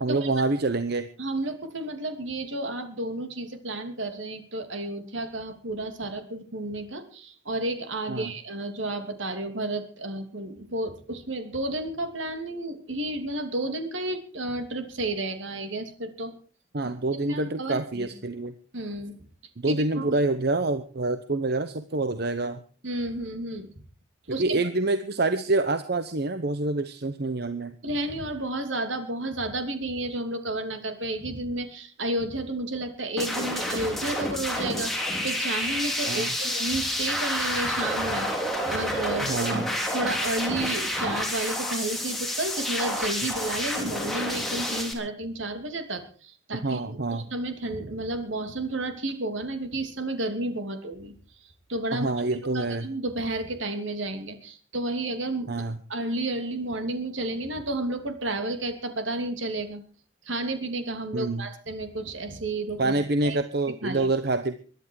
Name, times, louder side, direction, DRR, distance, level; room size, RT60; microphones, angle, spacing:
voice 1, 0.0-1.1 8.1-8.3 16.7-18.5 19.6-22.6 24.3-27.7 36.1-36.3 39.2-39.7 46.6-47.2 51.9-52.9 55.5-55.8 61.1-61.5 62.8-64.6, right 2 dB, 55° right, 10 dB, 0.9 m, -27 dB
voice 2, 1.2-16.3 17.1-18.1 18.7-19.2 19.6-20.2 22.8-23.7 24.3-24.6 27.8-38.3 38.6-39.5 39.9-51.1 51.4-52.1 52.3-55.5 55.9-59.8 60.2-62.9 63.2-63.4 63.8-64.1, right 2 dB, 75° right, 7 dB, 3.0 m, -32 dB
sound 1, 33.2-44.9, left 1 dB, ahead, 3.4 m, -29 dB
22.5 x 11.0 x 4.7 m, 0.40 s
head